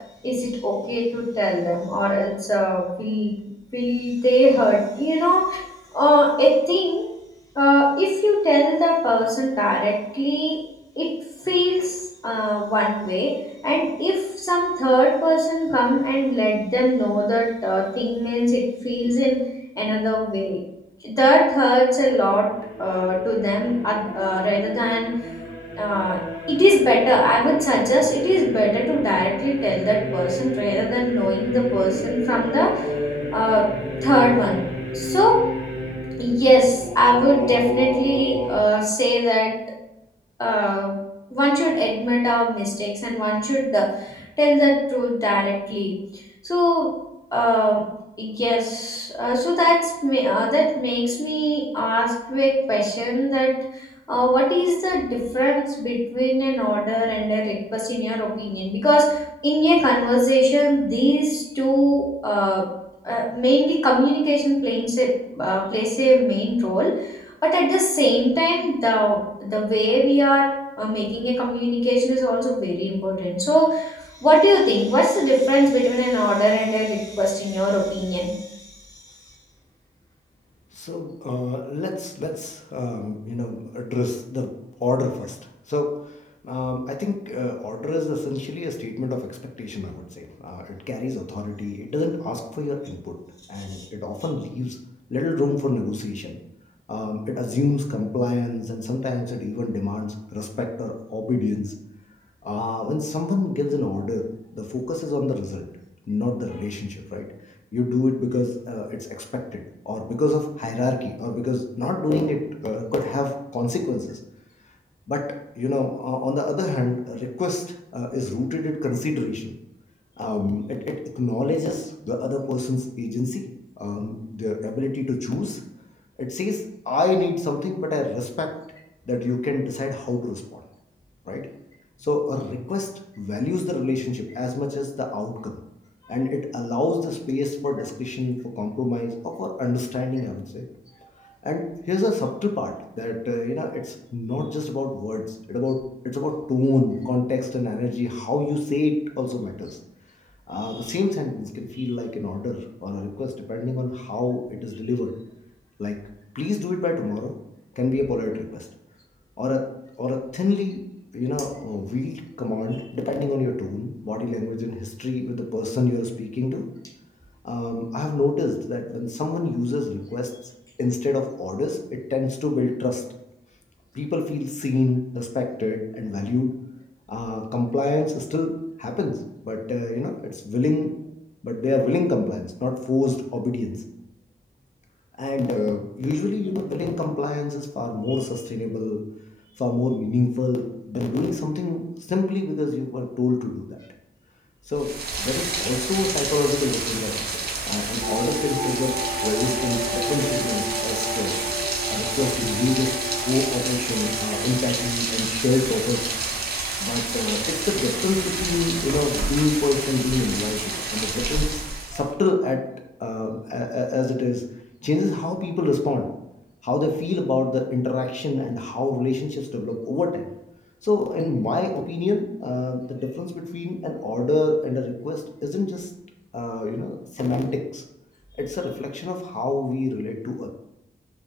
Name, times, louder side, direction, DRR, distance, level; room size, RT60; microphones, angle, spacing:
voice 1, 0.2-3.3 3.7-5.6 5.9-7.1 7.5-10.6 11.0-11.1 11.4-13.3 13.6-19.4 19.8-20.6 21.0-22.5 22.8-25.1 25.8-26.2 26.5-32.9 33.3-33.6 34.0-34.6 34.9-35.4 36.2-39.6 40.4-40.9 41.3-45.9 46.4-46.9 47.3-47.8 48.2-62.6 63.0-70.5 70.8-78.7 93.7-93.8 150.7-150.9 188.1-188.2 206.5-206.7 211.9-212.0, equal, 20° left, -2 dB, 0.7 m, -20 dB
Musica de ambiente, 22.1-38.6, left 1 dB, 85° left, 0.9 m, -30 dB
voice 2, 80.7-84.5 84.8-85.4 85.7-93.2 93.5-94.8 95.1-96.4 96.9-101.7 102.4-104.3 104.5-105.7 106.1-107.3 107.7-114.2 115.1-115.3 115.6-119.5 120.2-123.4 123.8-125.6 126.2-128.5 129.1-130.6 131.3-131.4 132.0-132.9 133.2-135.6 136.1-140.6 141.4-149.8 150.5-155.1 155.8-156.0 156.3-157.4 157.8-158.7 159.4-159.7 160.0-160.8 161.1-166.7 167.4-170.3 170.8-173.0 173.9-176.5 177.1-180.9 181.4-183.8 185.2-189.0 189.6-193.8 194.7-194.9 195.2-201.4 201.9-202.9 203.2-206.1 206.8-211.6 211.9-212.6 213.0-214.4 214.8-216.1 216.6-220.3 220.8-225.9 226.3-227.8 228.4-230.5, left 3 dB, 45° left, 4 dB, 0.4 m, -26 dB
Rain, 194.7-212.1, right 3 dB, 65° right, 0.4 m, -29 dB
sound 1, 198.0-204.9, equal, 20° right, 0.6 m, -31 dB
2.4 x 2.2 x 2.7 m, 0.86 s
wide cardioid pair, 75°, 18 cm